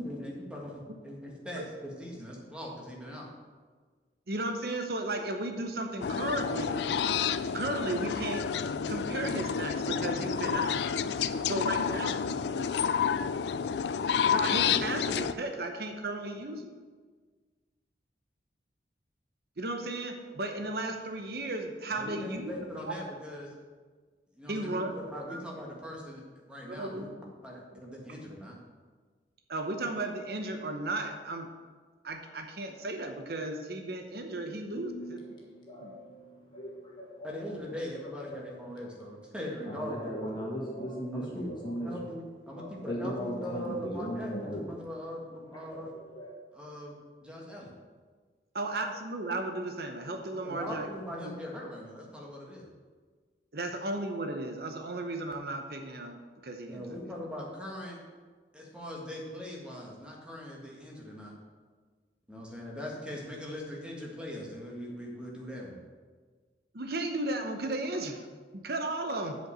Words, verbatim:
It's that the season. That's the flaw. It's even out. You know what I'm saying? So like, if we do something currently, currently we can't compare his stats because he's been out. So right now, I can't pass his picks. I can't currently use them. You know what I'm saying? But in the last three years, how they use it on that because you know he run. We talking about the person right now, like the injured or not. Uh, we talking about the injured or not. I'm. I, I can't say that because he been injured. He loses. At the end of the day, everybody got their own list. So hey, no, now listen, listen to history. I'm gonna keep it down on Lamar Jackson, uh, Josh Allen. Oh, absolutely. I would do the same. I help the Lamar Jackson. Him get hurt right now. That's probably what it is. That's only what it is. That's the only reason I'm not picking him because he injured. We're talking about current as far as they play wise, not current if they injured or not. You know what I'm saying? If that's the case, make a list of injured players, and we, we, we'll do that one. We can't do that one because they injured. Cut all of them.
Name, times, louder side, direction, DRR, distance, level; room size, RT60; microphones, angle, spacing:
voice 1, 0.0-3.3 21.9-23.5 24.4-26.2 26.5-27.1 27.4-28.6 37.2-40.0 41.1-41.5 41.8-45.9 46.5-46.9 47.2-47.7 50.4-52.7 56.7-58.0 58.5-61.3 62.3-65.8, equal, 5° right, -2 dB, 1.7 m, -41 dB
voice 2, 4.3-6.9 7.5-8.5 8.9-10.8 11.4-12.1 14.3-16.7 19.6-22.5 22.9-23.0 24.5-25.0 25.3-25.4 26.7-27.2 27.7-27.8 29.5-31.5 32.0-35.2 35.7-35.9 48.5-50.9 51.2-51.3 53.5-56.9 66.7-68.3 68.5-69.4, right 2 dB, 60° right, 5 dB, 0.8 m, -35 dB
sound 1, 6.0-15.3, left 7 dB, 75° left, 0.4 m, -30 dB
voice 3, 34.8-37.4 38.3-38.4 39.6-42.0 42.5-44.7 45.5-46.4, equal, 25° left, -3 dB, 2.0 m, -38 dB
7.9 x 5.2 x 7.4 m, 1.5 s
head